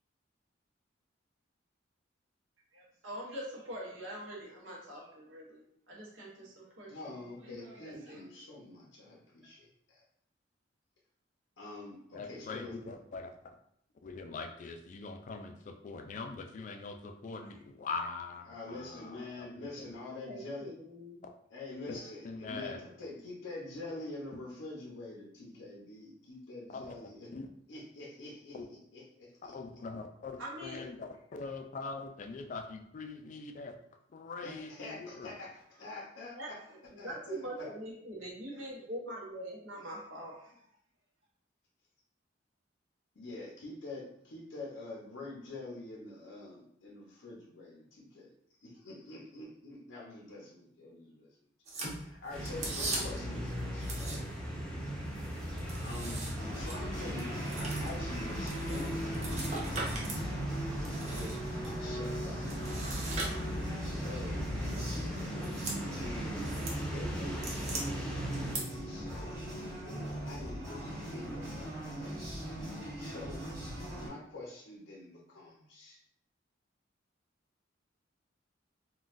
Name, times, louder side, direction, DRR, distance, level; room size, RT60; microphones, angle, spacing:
voice 1, 2.7-8.2 20.3-21.2 30.4-30.8 36.4-40.7, right 1 dB, 80° right, -3 dB, 1.0 m, -44 dB
voice 2, 6.9-10.0 11.6-12.8 18.5-20.7 21.5-27.3 27.7-29.6 34.4-36.6 37.0-37.7 43.1-48.3 48.6-51.4 51.9-54.3 55.8-59.6 61.0-61.3 61.8-62.8 64.0-64.8 66.0-69.3 69.8-72.2 73.0-73.5 74.0-76.0, left 2 dB, 75° left, -3 dB, 0.7 m, -46 dB
voice 3, 12.1-13.4 14.0-19.7 21.2-21.3 21.9-22.0 22.2-22.8 26.7-27.5 28.5-28.7 29.4-33.7 34.1-35.3, left 4 dB, 40° left, 5 dB, 0.3 m, -42 dB
sound 1, 51.7-53.3 53.8-54.5 54.9-60.2 60.6-61.7 62.5-63.8 64.6-64.9 65.3-65.8 66.2-66.8 67.2-67.8 68.3-68.6, right 3 dB, 35° right, 0.7 m, -41 dB
sound 2, 52.3-68.5, equal, 5° left, 0.6 m, -38 dB
sound 3, 56.3-74.1, equal, 15° right, 1.1 m, -40 dB
3.7 x 2.3 x 2.5 m, 0.71 s
head